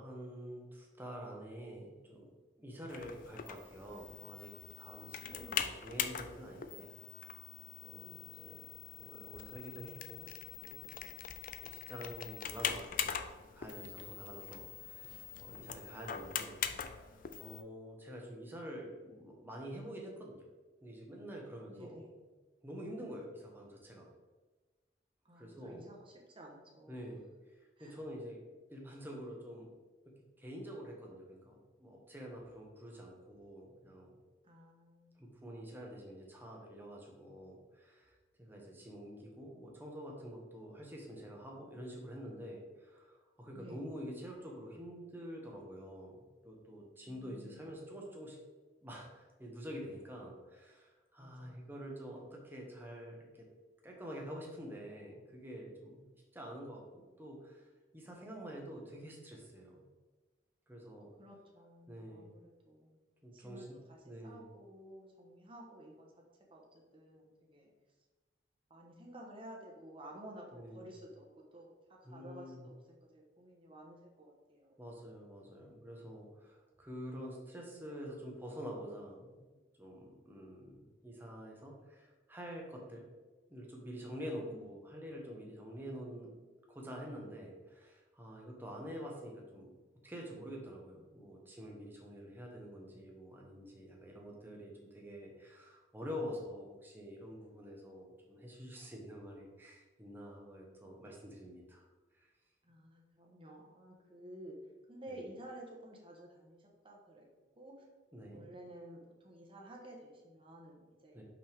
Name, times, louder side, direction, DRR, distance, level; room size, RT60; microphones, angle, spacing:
voice 1, 0.0-2.2 2.6-4.5 4.8-6.9 7.8-8.6 9.0-10.3 10.6-11.1 11.6-13.2 13.5-17.0 17.4-20.5 20.8-22.0 22.6-24.1 25.3-25.8 26.9-27.3 27.8-28.4 28.7-29.7 30.0-34.1 35.2-48.4 48.8-53.4 53.8-56.0 56.3-57.7 57.9-59.8 60.7-61.1 61.9-62.3 63.2-63.8 64.1-64.5 70.5-70.9 72.0-72.7 74.8-79.4 79.8-83.0 83.5-86.3 86.7-89.7 90.0-101.8 102.1-102.3 105.1-105.2 108.1-108.4 111.1-111.2, equal, 10° right, -1 dB, 1.2 m, -47 dB
sound 1, 2.9-17.6, left 8 dB, 50° left, 0.4 m, -42 dB
voice 2, 5.0-5.6 8.0-8.4 14.4-14.7 21.6-22.3 25.3-27.0 27.8-28.0 34.4-35.1 43.5-43.8 47.0-47.6 51.2-51.7 61.2-63.1 63.3-63.6 63.9-64.0 64.2-66.1 66.5-67.7 68.7-74.8 84.4-84.7 102.6-104.6 104.9-107.3 107.6-107.8 108.3-111.2, right 1 dB, 30° right, -1 dB, 1.1 m, -53 dB
5.5 x 5.4 x 3.5 m, 1.3 s
head